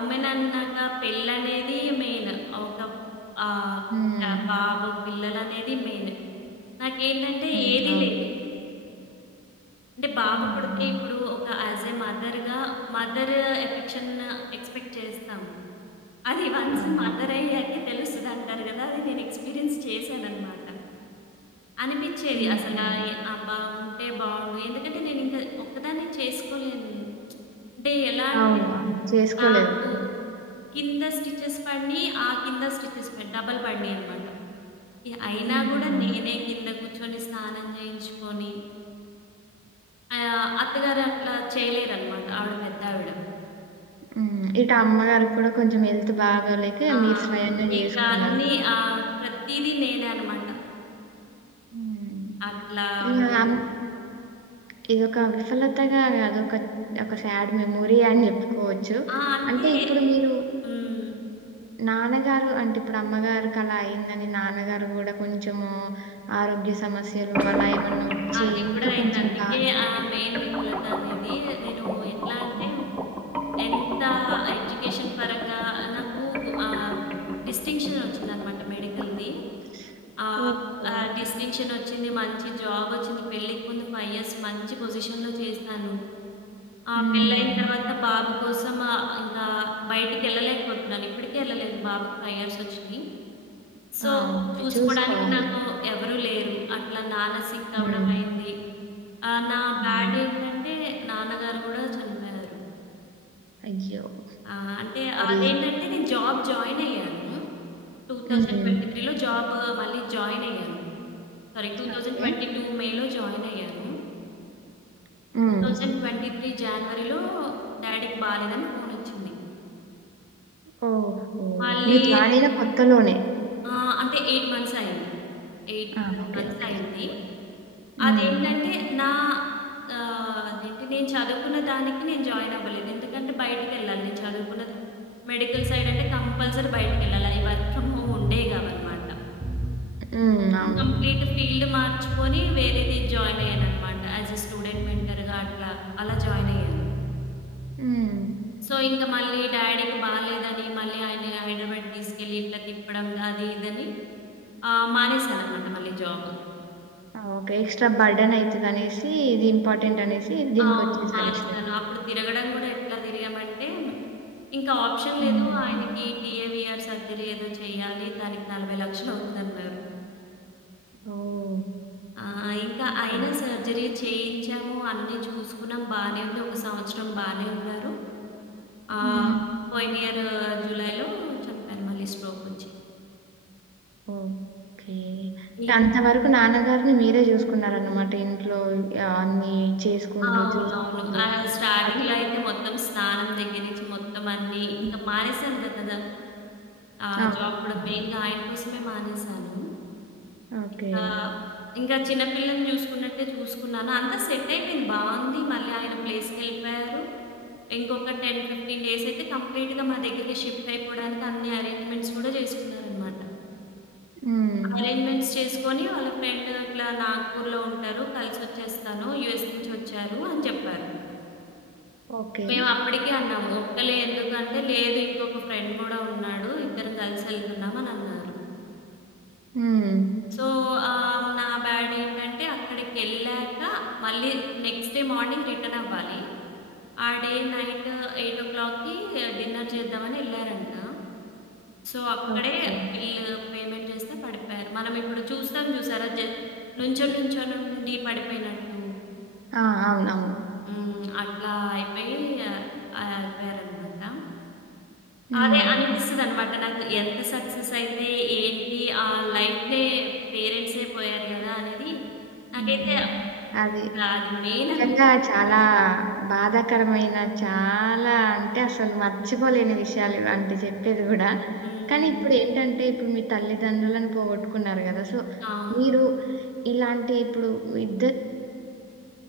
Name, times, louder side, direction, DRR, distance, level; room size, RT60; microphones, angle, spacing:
voice 1, 0.0-2.9 3.4-3.8 4.2-6.1 6.8-8.3 10.0-14.4 14.9-15.5 16.2-20.6 21.8-27.0 27.8-28.7 29.4-30.1 30.7-34.2 35.0-38.6 40.1-43.1 46.9-47.4 47.7-50.6 52.4-53.7 59.1-59.9 60.6-61.2 68.3-72.9 73.6-77.0 77.4-79.4 80.2-80.6 80.8-86.0 86.9-93.0 93.9-94.3 94.5-98.5 99.2-102.6 104.4-107.5 108.1-110.8 111.5-114.0 115.4-117.5 117.8-119.3 121.6-122.2 123.6-125.1 125.7-127.1 128.0-129.4 129.9-134.7 135.3-139.0 140.6-146.8 148.6-153.9 154.6-156.2 160.6-164.0 164.5-169.7 172.2-178.0 178.9-179.3 179.7-182.4 185.6-185.7 190.2-196.0 197.0-199.7 200.8-201.3 201.7-207.0 207.7-213.1 214.7-220.8 222.4-228.3 230.4-236.3 237.0-241.0 241.8-246.3 246.8-249.0 250.7-252.6 252.9-254.2 255.3-262.0 262.5-263.1 263.9-265.0 265.4-265.5 271.6-272.2 275.4-275.8, left 3 dB, 85° left, 4 dB, 0.8 m, -28 dB
voice 2, 3.9-4.5 7.5-8.1 10.3-11.0 16.7-17.2 22.3-23.0 28.3-30.0 35.4-36.1 44.2-48.4 51.7-52.4 53.0-53.6 54.9-56.7 56.9-59.1 59.5-60.4 61.8-69.6 72.5-72.9 79.7-79.9 80.4-81.1 86.9-87.7 94.0-95.4 97.8-98.2 99.8-100.1 103.6-104.1 105.1-105.5 108.3-108.8 111.8-112.4 115.3-115.8 120.8-123.2 126.0-126.8 128.0-128.4 140.1-140.9 147.8-148.4 157.1-161.6 165.2-165.7 171.0-171.7 173.1-173.3 179.0-179.4 184.1-184.4 184.9-190.7 191.1-191.3 191.8-191.9 194.8-194.9 197.2-197.3 197.7-197.9 200.5-201.2 214.2-214.8 222.1-222.6 229.5-230.1 242.3-242.4 242.7-242.8 249.5-250.3 255.3-255.8 262.6-263.2 263.5-264.0 264.8-275.3 275.7-276.2 276.7-278.1, right 5 dB, 65° right, 11 dB, 0.4 m, -23 dB
sound 1, 67.3-79.3, equal, 5° right, 0.4 m, -32 dB
sound 2, 135.5-138.6 139.4-139.8 140.8-143.9 144.7-145.1 146.1-147.3, equal, 30° right, 0.9 m, -27 dB
10.5 x 8.2 x 3.6 m, 2.8 s
head